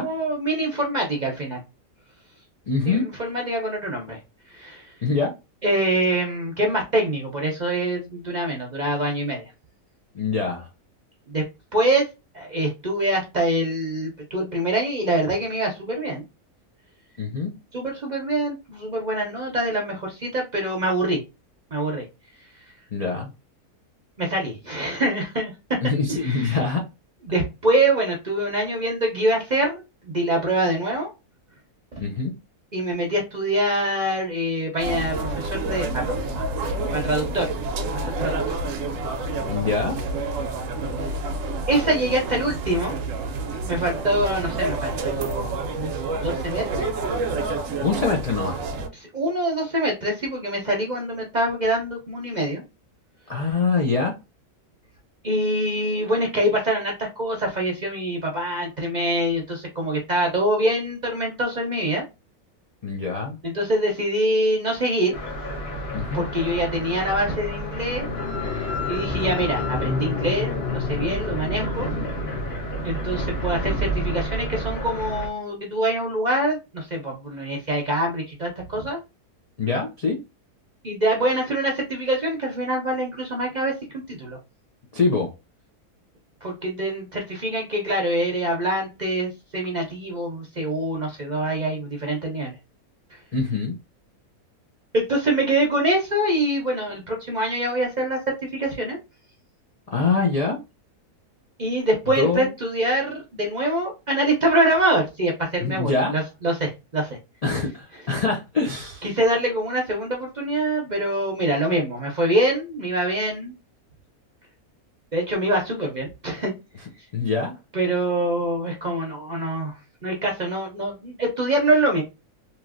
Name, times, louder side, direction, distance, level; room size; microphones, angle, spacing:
voice 1, 0.0-1.6 2.9-4.2 4.5-4.9 5.6-9.5 11.3-11.4 11.7-12.1 12.3-16.2 17.7-21.2 21.7-22.0 24.2-25.8 26.1-26.6 27.2-31.1 31.9-32.0 32.7-36.5 36.9-37.5 38.0-38.4 41.7-42.9 43.7-46.9 48.9-52.6 55.2-62.0 63.4-65.2 66.1-68.1 68.4-71.9 72.8-79.0 80.8-83.7 84.1-84.4 86.4-92.5 94.9-99.0 101.6-107.2 109.0-113.5 115.1-116.5 117.7-119.7 120.0-122.0, right 1 dB, 45° right, 0.6 m, -24 dB
voice 2, 2.7-3.1 5.0-5.3 10.1-10.7 17.2-17.5 22.9-23.3 25.8-26.8 32.0-32.3 39.5-39.9 47.8-48.6 53.3-54.1 62.8-63.4 65.9-66.2 79.6-80.2 84.9-85.3 93.3-93.8 99.9-100.6 102.2-102.5 105.6-106.2 107.4-109.0 117.1-117.5, left 4 dB, 60° left, 0.4 m, -24 dB
sound 1, 34.8-48.9, right 3 dB, 70° right, 0.9 m, -28 dB
sound 2, 65.1-75.3, left 1 dB, 45° left, 1.0 m, -28 dB
3.1 x 2.7 x 2.4 m
omnidirectional pair, 1.6 m